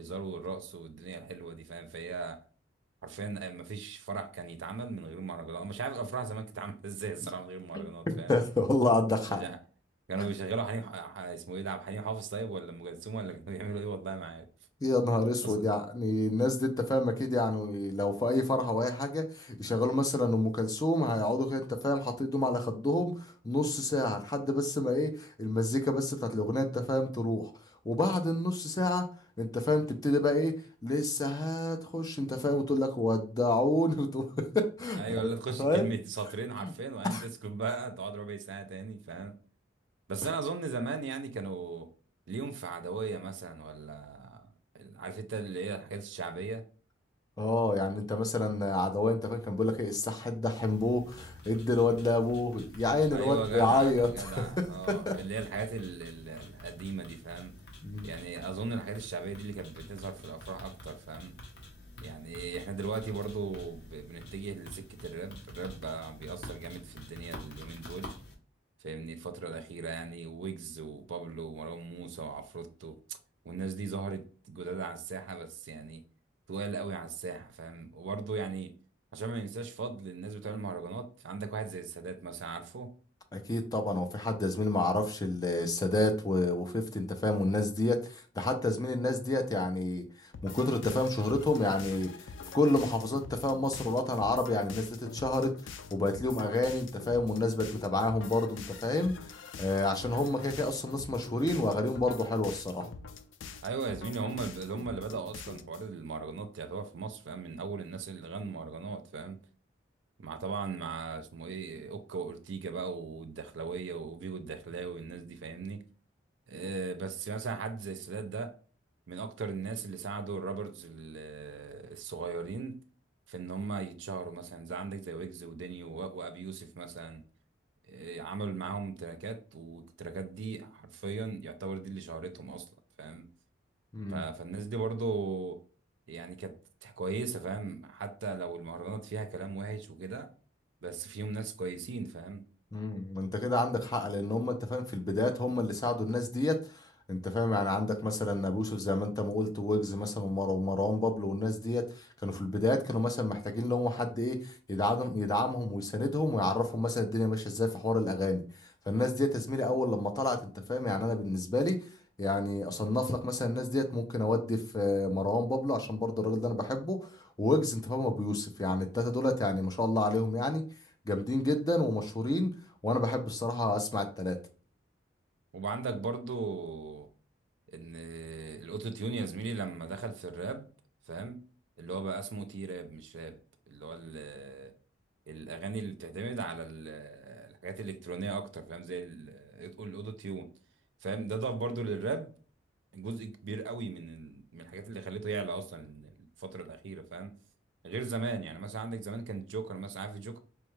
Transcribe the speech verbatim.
الهزار والرقص والدنيا الحلوه دي، فاهم؟ فهي حرفيا ما فيش فرح كان يتعمل من غير مهرجانات. مش عارف الافراح زمان كانت عامله ازاي الصراحه من غير مهرجانات، فاهم؟ والله عندك حق. يعني كانوا بيشغلوا حنين ح- اسمه ايه ده، عبد الحليم حافظ طيب ولا ام كلثوم، ولا كانوا بيعملوا ايه والله ما عارف. يا نهار بس اسود، يعني الناس دي انت فاهم اكيد، يعني لو في اي فرحه او اي حاجه يشغلوا مثلا ام كلثوم، هيقعدوا كده انت فاهم حاطين ايدهم على خدهم نص ساعه لحد بس ما ايه المزيكا بس بتاعت الاغنيه انت فاهم تروح. وبعد النص ساعه انت فاهم تبتدي بقى ايه لسه هتخش انت فاهم وتقول لك ودعوني وتقول- ايوه، ولا تخش فاهم. كلمه سطرين عارفين وبعدين تسكت بقى تقعد ربع ساعه تاني، فاهم؟ بس انا اظن زمان يعني كانوا ليهم في عدويه مثلا، ولا عارف انت اللي هي الحاجات الشعبيه. اه يعني انت مثلا عدوان انت فاكر كان بيقول لك ايه الصح ادى بوه ادي الواد لابوه يا عين ايوه، الواد جدع بيعيط. جدع، اه اللي هي الحاجات ال- ال- القديمه دي، فاهم؟ يعني اظن الحاجات الشعبيه دي اللي كانت بتظهر في الافراح اكتر، فاهم؟ يعني احنا دلوقتي برضو ب- بنتجه لسكه الراب. الراب بقى بيأثر جامد في الدنيا اليومين دول، فاهمني؟ الفتره الاخيره يعني ويجز وبابلو ومروان موسى وعفروتو والناس دي ظهرت جداد على الساحه، بس يعني تقال قوي على الساحه، فاهم؟ وبرضو يعني عشان ما ننساش فضل الناس بتوع المهرجانات، عندك واحد زي السادات مثلا، عارفه؟ اكيد طبعا، هو في حد يا زميلي ما يعرفش ال- السادات و- وفيفتي انت فاهم والناس ديت. ده حتى يا زميلي الناس ديت يعني من كتر انت فاهم شهرتهم، يعني في كل محافظات انت فاهم مصر والوطن العربي، يعني الناس دي اتشهرت وبقت ليهم اغاني انت فاهم، والناس بقت متابعاهم برضه انت فاهم. آه عشان هم كده كده اصلا ناس مشهورين واغانيهم برضه حلوه الصراحه. ايوه يا زميلي، هم اللي هم اللي بدأوا اصلا حوار المهرجانات يعتبر في مصر، فاهم؟ من اول الناس اللي غنوا مهرجانات، فاهم؟ مع طبعا مع اسمه ايه اوكا واورتيجا بقى والدخلاويه وفيجو الدخلاوي والناس دي، فاهمني؟ آه، بس مثلا حد زي السادات ده من اكتر الناس اللي ساعدوا الرابرز ال- الصغيرين في ان هم يتشهروا، مثلا زي عندك زي ويجز وديني و- وابي يوسف مثلا. آه، عملوا معاهم تراكات، والتراكات دي حرفيا يعتبر دي اللي شهرتهم اصلا، فاهم؟ ف- امم فالناس دي برضو يعني كانت كويسة، فاهم؟ حتى لو المهرجانات فيها كلام وحش وكده، بس فيهم ناس كويسين، فاهم؟ امم انت كده عندك حق، لان هم انت فاهم في البدايات هم اللي ساعدوا الناس ديت. انت فاهم يعني عندك مثلا ابو يوسف زي ما انت ما قلت، ويجز مثلا ومر- ومروان بابلو والناس ديت كانوا في البدايات كانوا مثلا محتاجين لهم حد ايه يدعمهم يدعمهم ويساندهم ويعرفهم مثلا الدنيا ماشيه ازاي في حوار الاغاني. فالناس ديت يا زميلي اول لما طلعت انت فاهم، يعني انا بالنسبه لي يعني اصنف لك مثلا الناس ديت ممكن اودي في مروان بابلو عشان برضه الراجل ده انا بحبه، ويجز انت فاهم ابو يوسف، يعني التلاته دولت يعني ما شاء الله عليهم، يعني جامدين جدا ومشهورين، وانا بحب الصراحه اسمع التلاتة. وبقى عندك برضو ان الاوتو تيون يا زميلي لما دخل في الراب، فاهم؟ اللي هو بقى اسمه تي راب مش راب، اللي هو ال- الاغاني اللي بتعتمد على ال- الحاجات الالكترونيه اكتر، فاهم؟ زي ال- تقول الاوتو تيون، فاهم؟ ده ضاف برضو للراب جزء كبير قوي من ال- من الحاجات اللي خليته يعلى اصلا الفتره الاخيره، فاهم؟ غير زمان. يعني مثلا عندك زمان كان جوكر مثلا، عارف جوكر؟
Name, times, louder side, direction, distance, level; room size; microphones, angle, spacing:
voice 1, 0.0-2.4 3.0-8.4 9.3-9.6 10.1-14.5 15.4-15.6 34.9-39.4 40.1-41.9 42.3-44.5 44.7-46.7 53.1-57.5 58.0-61.3 62.0-68.1 68.8-73.2 73.4-76.0 76.5-78.7 79.1-82.9 103.6-109.4 110.2-115.8 116.5-118.6 119.1-122.8 123.3-127.2 127.9-132.6 133.0-133.3 134.1-135.6 136.1-136.6 136.8-140.3 140.8-142.4 175.5-177.1 177.7-180.7 181.1-181.4 181.8-183.4 183.7-184.7 185.3-190.5 191.0-192.3 192.9-197.3 197.8-200.4, right 4 dB, 75° right, 0.5 m, -38 dB
voice 2, 7.7-9.4 10.1-10.3 14.8-27.5 27.8-29.1 29.4-30.6 30.8-35.0 35.6-35.9 36.6-36.7 37.0-37.2 47.4-55.1 57.8-58.1 83.3-92.1 92.5-99.1 99.6-102.9 133.9-134.2 142.7-158.4 158.9-161.8 162.2-170.6 171.1-172.5 172.8-174.4, left 2 dB, 20° left, 0.4 m, -29 dB
sound 1, 50.7-68.3, left 1 dB, 60° left, 0.9 m, -48 dB
Distro Loop, 90.3-105.9, left 5 dB, 85° left, 0.4 m, -46 dB
4.6 x 2.2 x 3.1 m
head